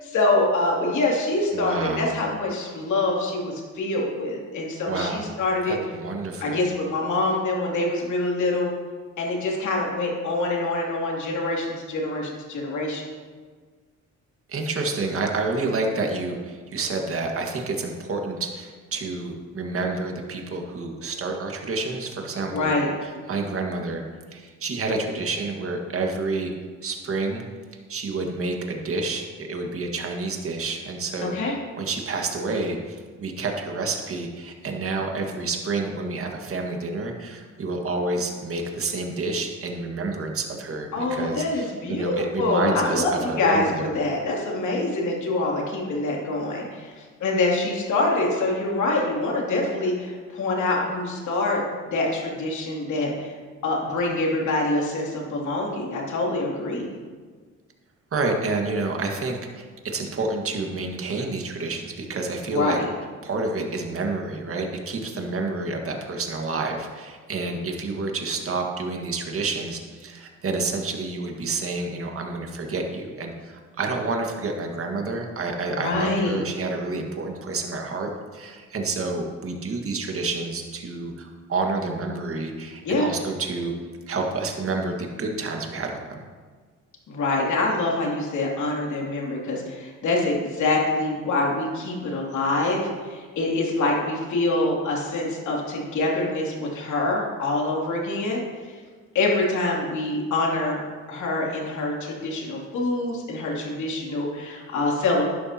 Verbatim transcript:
So, uh, but yeah, she started it. That's Wow. how much love she was filled with, and so she Wow, started it, that's I guess, wonderful. with my mom and them when they was really little, and it just kinda went on and on and on, generation to generation to generation. Interesting. I I really like that you you said that. I think it's important to remember the people who start our traditions. For example, Right. my grandmother, she had a tradition where every spring she would make a dish. I it would be a Chinese dish, and so Okay. when she passed away, we kept her recipe, and now every spring when we have a family dinner, we will always make the same dish in remembrance of her Oh, because, that is you know, it beautiful. reminds I us love of you her guys for grandmother. that. That's amazing that you all are keeping that going, and that she started it, so you're right, you wanna definitely point out who start that tradition that, uh, bring everybody a sense of belonging. I totally agree. Right, and, you know, I think it's important to maintain these traditions because I feel like Right. part of it is memory, right? It keeps the memory of that person alive, and if you were to stop doing these traditions, then essentially you would be saying, you know, "I'm gonna forget you," and I don't wanna forget my grandmother. I I I love her, Right. she had a really important place in my heart, and so we do these traditions to honor their memory and Yeah. also to help us remember the good times we had with them. Right, and I love how you said honor their memory 'cause that's exactly why we keep it alive. It is like we feel a sense of togetherness with her all over again. Every time we honor her in her traditional foods, in her traditional, uh, celeb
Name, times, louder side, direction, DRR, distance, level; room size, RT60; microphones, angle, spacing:
voice 1, 0.0-5.8 6.4-8.7 9.2-13.0 22.5-22.9 31.2-31.6 40.9-53.3 53.6-56.9 62.5-62.9 75.8-76.4 82.8-83.1 87.1-98.4 98.7-98.8 99.1-100.8 101.1-105.2, left 2 dB, 75° left, -2 dB, 2.9 m, -25 dB
voice 2, 1.5-2.2 4.9-5.4 5.7-6.6 14.5-22.7 23.0-24.0 24.3-26.5 26.8-27.4 27.9-43.9 58.1-62.8 63.2-83.7 84.1-86.2, right 3 dB, 45° right, 2 dB, 1.8 m, -29 dB
12.0 x 11.0 x 2.9 m, 1.5 s
cardioid pair, 90°, 30 cm